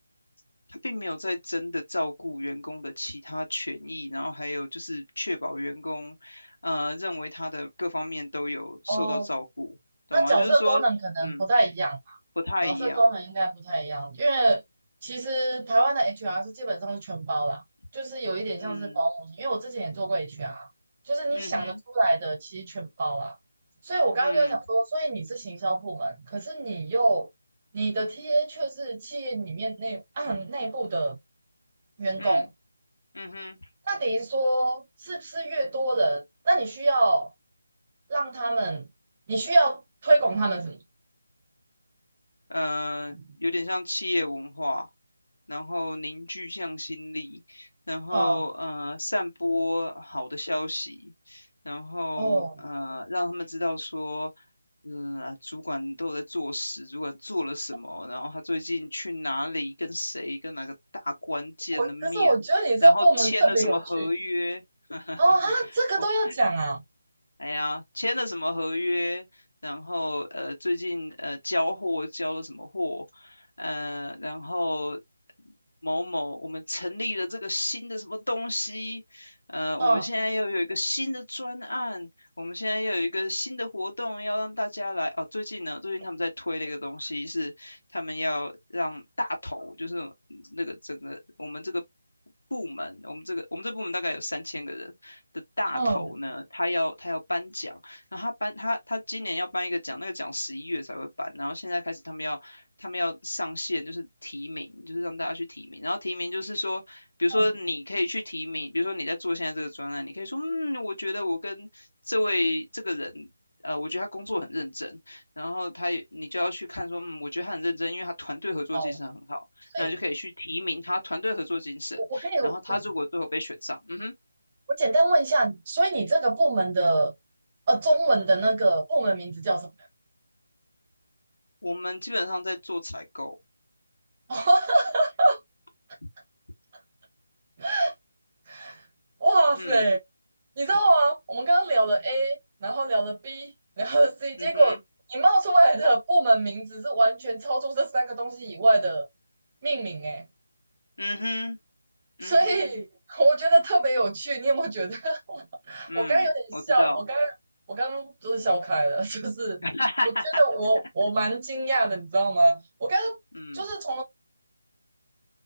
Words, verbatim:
他并没有在真的照顾员工的其他权益，然后还有就是确保员工呃认为他的各方面都有受到照顾。哦、那角色功能可能不太一样吧？嗯、不太一样，角色功能应该不太一样，因为其实台湾的 H R 是基本上是全包啦，就是有一点像是包模型、嗯，因为我之前也做过 H R， 就是你想得出来的其实全包啦。嗯、所以我刚刚就想说，所以你是行销部门，可是你又你的 T A 却是企业里面内内部的员工，嗯哼，那等于说是不是越多人，那你需要让他们，你需要推广他们什么？嗯、呃，有点像企业文化，然后凝聚向心力，然后、嗯、呃散播好的消息，然后、哦、呃让他们知道说。嗯，主管都有在做事，主管做了什么，然后他最近去哪里，跟谁，跟哪个大关键的面，可是我觉得你这部门签了什么合约？哦啊，这个都要讲啊！哎呀，签了什么合约？然后呃，最近呃交货交了什么货？呃，然后某某我们成立了这个新的什么东西？呃，我们现在又有一个新的专案。我们现在又有一个新的活动要让大家来哦。最近呢，最近他们在推的一个东西是，他们要让大头，就是那个整个我们这个部门，我们这个我们这个部门大概有三千个人的大头呢，嗯、他要他要颁奖，然后他颁他他今年要颁一个奖，那个奖十一月才会颁，然后现在开始他们要他们要上线，就是提名，就是让大家去提名，然后提名就是说。比如说，你可以去提名，比如说你在做现在这个专案，你可以说，嗯，我觉得我跟这位这个人，呃，我觉得他工作很认真，然后他你就要去看说，嗯，我觉得他很认真，因为他团队合作精神很好，那、哦、就可以去提名他团队合作精神。我可以，然后他如果最后被选上，嗯哼。我简单问一下，所以你这个部门的，呃，中文的那个部门名字叫什么？我们基本上在做采购。哇塞、嗯，你知道吗？我们刚刚聊了 A， 然后聊了 B， 聊了 C， 结果你冒出来的部门名字是完全超出这三个东西以外的命名哎。嗯哼。所以我觉得特别有趣，你有没有觉得？我刚刚有点笑，嗯、我刚刚我刚刚就是笑开了，就是我觉得我我蛮惊讶的，你知道吗？我刚刚就是从。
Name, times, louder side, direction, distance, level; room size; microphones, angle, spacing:
voice 1, 0.7-9.8 10.1-10.8 11.2-11.4 12.4-13.0 18.6-19.0 21.3-21.8 24.2-24.5 32.1-32.4 33.1-33.6 42.5-44.9 45.5-54.3 54.8-60.7 61.0-62.4 62.8-64.6 64.9-65.2 67.4-69.3 69.6-75.0 75.8-82.1 82.4-91.8 92.5-95.2 95.6-113.3 113.6-124.1 131.6-133.3 139.6-139.8 144.4-144.8 151.0-151.6 152.2-152.7 155.9-156.3 156.5-157.0 159.6-160.4 163.3-163.6, left 1 dB, 70° left, 1.1 m, -31 dB
voice 2, 8.9-9.3 10.1-12.2 12.6-14.6 15.0-17.6 17.9-20.7 21.1-23.3 23.8-27.3 27.7-31.2 32.0-32.5 33.9-37.3 38.1-38.9 39.3-40.8 48.1-48.4 52.2-52.5 61.8-64.1 65.2-66.8 79.8-80.1 95.7-96.1 107.3-107.5 118.7-118.9 119.7-119.9 122.1-122.6 124.8-127.1 127.7-129.7 134.3-135.4 137.6-137.9 138.5-138.8 139.2-140.0 140.6-143.5 143.8-144.8 145.1-149.1 149.6-150.3 152.2-157.3 157.7-159.6 160.0-163.2 163.5-164.0, right 2 dB, 30° right, 0.8 m, -24 dB
2.4 x 2.3 x 2.3 m
figure-of-eight pair, 155°, 0 cm